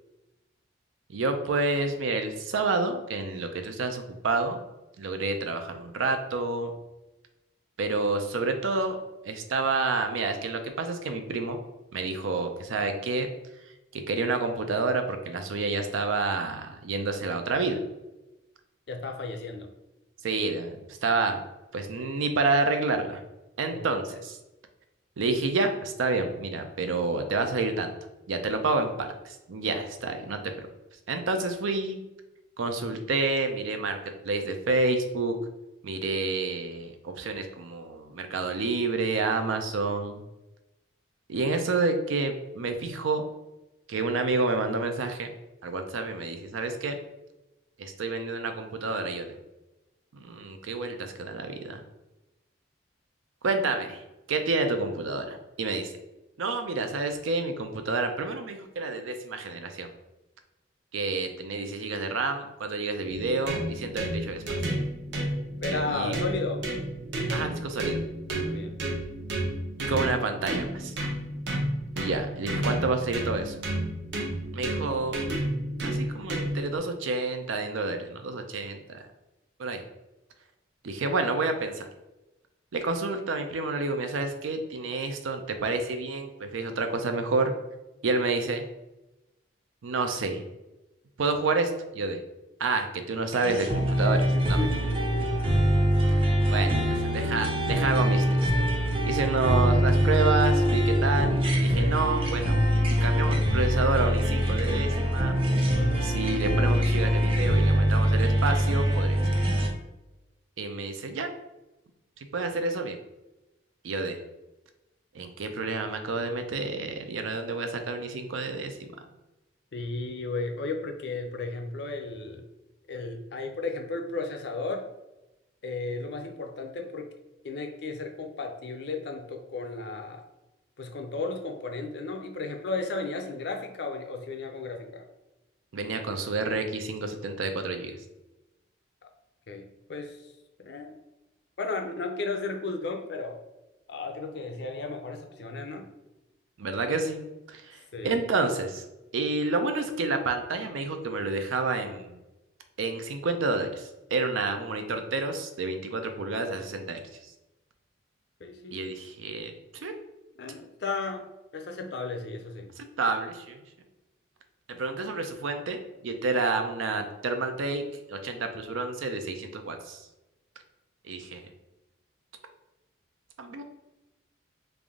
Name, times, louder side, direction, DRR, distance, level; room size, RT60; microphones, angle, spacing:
voice 1, 1.1-4.6 5.0-6.7 7.8-9.0 9.2-11.6 11.9-13.3 13.9-17.8 20.2-21.4 21.7-23.2 23.6-24.4 25.2-27.9 28.3-30.4 31.1-32.0 32.6-34.0 34.2-35.4 35.8-40.2 41.3-43.2 43.9-45.3 45.6-47.0 47.8-49.4 50.1-51.8 53.4-54.0 54.3-55.9 56.4-59.9 60.9-64.6 65.7-66.2 67.3-68.0 69.8-70.9 72.0-73.6 74.5-75.2 75.8-79.0 79.6-79.8 80.8-81.9 82.7-87.5 88.0-88.6 89.8-90.4 91.2-92.2 92.6-94.6 96.1-96.2 96.5-98.5 99.0-102.6 102.9-105.7 106.0-109.2 110.6-111.3 112.3-113.0 113.8-114.2 115.1-118.9 135.7-138.0 146.6-148.8 149.1-152.2 152.8-157.0 158.7-159.9 162.8-163.6 164.7-167.8 168.1-170.0 171.0-171.5 173.4-173.6, right 3 dB, 90° right, 7 dB, 0.5 m, -29 dB
voice 2, 18.9-19.7 23.7-24.2 65.6-66.7 68.4-68.8 94.3-95.4 119.7-122.5 122.9-124.9 125.6-127.1 127.4-130.2 130.8-135.1 139.5-140.2 140.6-141.0 141.6-143.4 143.9-145.9 147.9-148.2 158.4-158.8 160.4-162.7, left 3 dB, 60° left, 5 dB, 0.5 m, -34 dB
sound 1, 63.1-76.8, right 1 dB, 70° right, 0.8 m, -32 dB
sound 2, 93.3-109.7, equal, 30° right, 0.4 m, -24 dB
3.3 x 2.5 x 3.6 m, 1.0 s
head